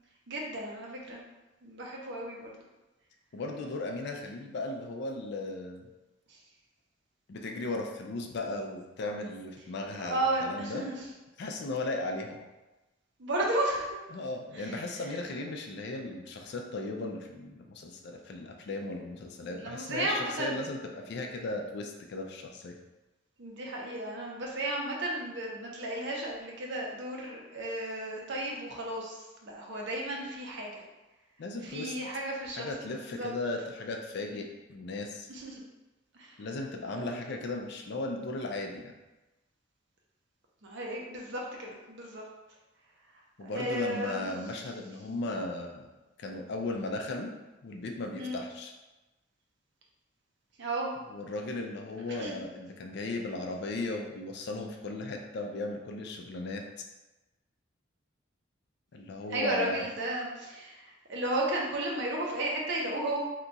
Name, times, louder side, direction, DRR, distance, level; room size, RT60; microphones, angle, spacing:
voice 1, 0.3-1.2 1.6-2.6 6.3-6.4 10.0-11.0 13.2-14.0 14.5-14.8 19.5-20.6 23.4-30.8 31.6-33.3 35.3-35.6 36.1-36.5 36.8-37.1 40.6-42.2 43.1-44.3 48.2-48.4 50.6-50.9 52.1-52.4 59.3-63.2, right 1 dB, 65° right, -2 dB, 0.7 m, -34 dB
voice 2, 3.3-5.9 7.3-10.8 11.4-12.4 14.1-22.8 31.4-31.9 32.6-35.3 36.4-38.9 43.4-45.9 46.2-47.3 47.6-48.7 51.1-56.6 58.9-59.8, left 2 dB, 60° left, 2 dB, 0.4 m, -36 dB
2.8 x 2.3 x 3.9 m, 1.1 s
head